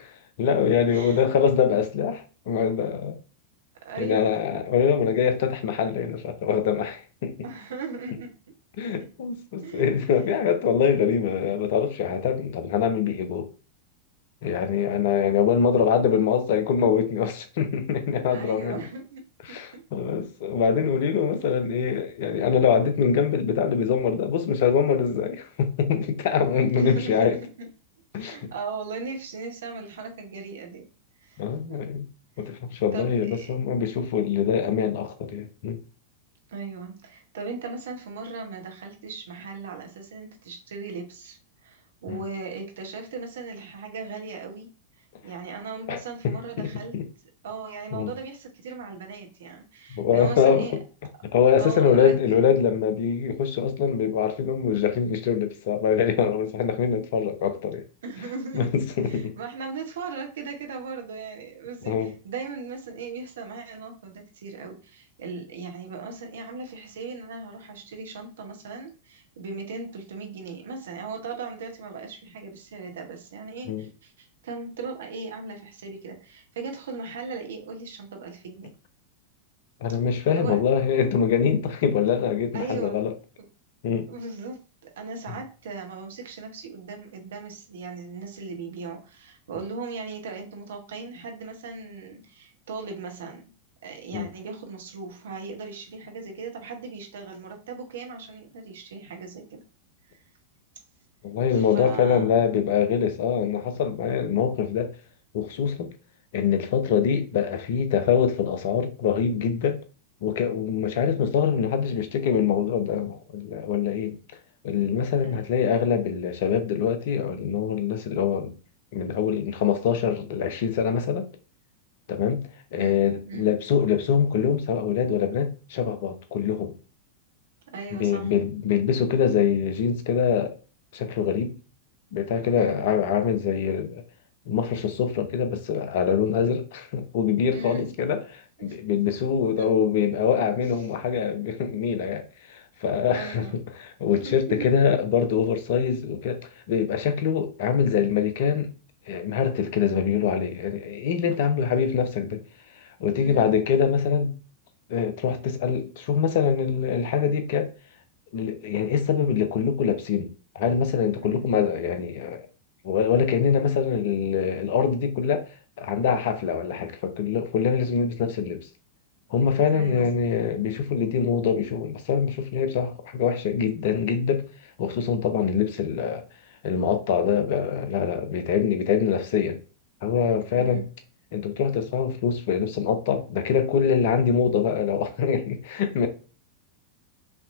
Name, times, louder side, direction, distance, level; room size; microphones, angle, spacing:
voice 1, 0.4-3.2 4.0-7.5 8.8-13.5 14.4-18.8 19.5-27.4 28.1-28.5 31.4-32.1 32.4-35.8 42.1-42.2 45.9-46.7 46.9-47.0 47.9-48.1 49.9-50.7 51.3-57.8 58.5-59.4 61.9-62.1 73.7-73.9 79.8-83.1 83.8-84.1 94.1-94.3 101.2-104.9 105.3-105.9 106.3-109.8 110.2-114.2 114.6-118.5 118.9-121.3 122.1-126.7 127.9-130.6 130.9-131.6 132.1-134.0 134.5-146.4 146.7-148.7 149.1-152.4 152.8-154.4 154.9-157.7 158.3-162.4 162.8-165.5 165.8-168.7 169.3-174.4 174.8-176.2 176.6-179.6 180.0-180.9 181.3-186.1, left 7 dB, 55° left, 0.6 m, -24 dB
voice 2, 0.9-1.2 3.8-4.4 7.4-8.3 9.0-9.1 9.6-9.8 18.3-19.2 19.5-19.8 26.4-27.7 28.1-30.9 31.2-31.4 31.7-31.9 32.4-32.5 32.9-33.5 36.5-44.7 45.0-47.0 47.4-50.7 51.6-52.3 58.0-58.7 59.0-78.7 80.3-80.6 82.5-83.1 84.1-93.4 93.8-99.6 100.1-100.2 101.5-102.4 115.2-115.6 122.8-123.0 123.3-123.5 127.7-128.3 132.6-132.8 137.5-137.9 138.6-138.8 139.6-139.7 143.1-143.6 144.2-144.7 153.2-153.6 161.2-161.5 169.7-170.1 180.5-180.9, right 4 dB, 60° right, 1.0 m, -38 dB
5.5 x 2.9 x 2.5 m
figure-of-eight pair, 90°, 0 cm